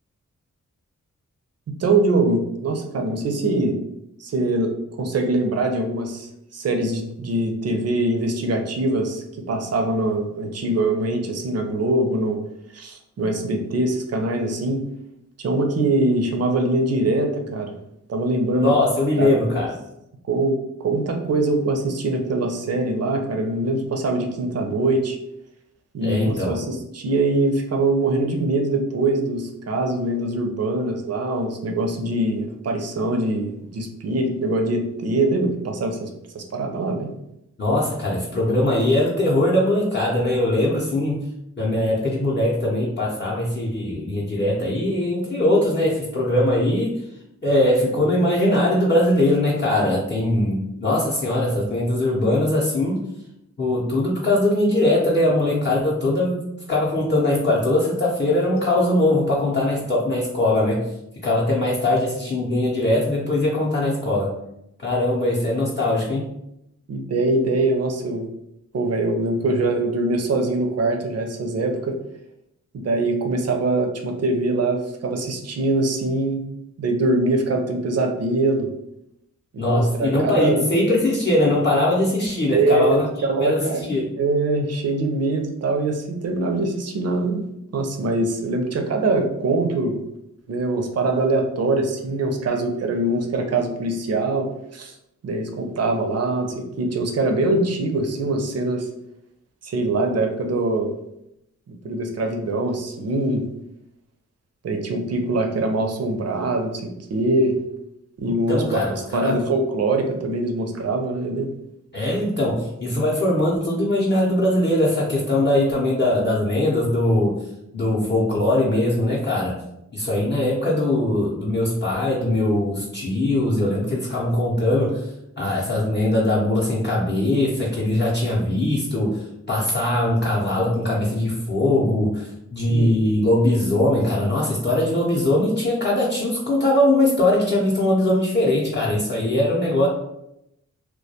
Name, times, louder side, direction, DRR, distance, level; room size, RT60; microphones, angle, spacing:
voice 1, 1.7-3.8 4.2-4.7 5.0-12.4 12.7-14.8 15.4-17.7 18.1-18.7 19.2-19.6 20.3-25.2 25.9-36.1 36.3-37.1 66.9-68.3 68.7-72.0 72.7-76.4 76.8-78.7 79.5-80.6 82.5-83.9 84.1-90.0 90.5-94.9 95.2-98.9 99.6-101.0 101.7-103.4 104.6-107.6 108.2-111.5 132.7-132.9, right 2 dB, 50° right, 4 dB, 0.5 m, -23 dB
voice 2, 18.6-19.7 26.0-26.6 37.6-41.3 41.6-47.0 47.4-53.0 53.6-56.4 56.7-60.9 61.2-64.3 64.8-66.3 79.6-83.1 83.4-84.1 108.2-109.4 111.9-117.4 117.7-119.6 119.9-125.1 125.4-129.2 129.5-139.9, left 1 dB, 35° left, -6 dB, 0.6 m, -21 dB
2.2 x 2.2 x 2.7 m, 0.82 s
cardioid pair, 60°, 31 cm